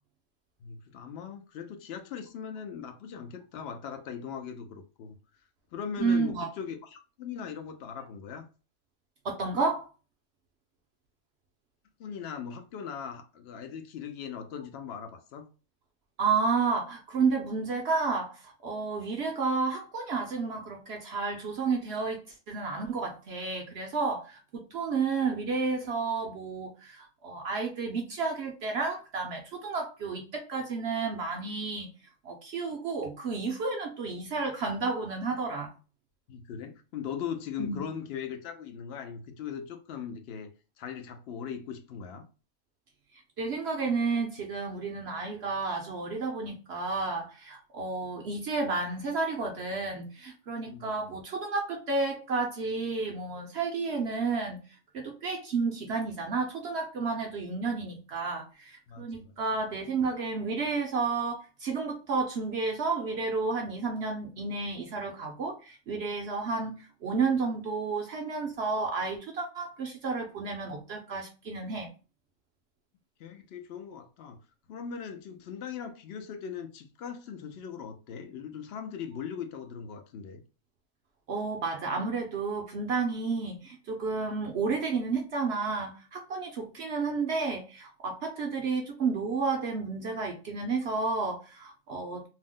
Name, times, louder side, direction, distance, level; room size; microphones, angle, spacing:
voice 1, 0.6-5.2 5.7-8.4 12.0-15.5 36.3-42.3 50.7-50.9 58.9-59.3 73.2-74.4 74.7-80.4, left 7 dB, 65° left, 0.6 m, -39 dB
voice 2, 6.0-6.5 9.2-9.9 16.2-31.9 32.2-35.7 37.6-37.8 43.4-54.6 54.9-71.9 81.3-92.2, right 4 dB, 60° right, 0.7 m, -31 dB
2.7 x 2.0 x 3.6 m
omnidirectional pair, 1.5 m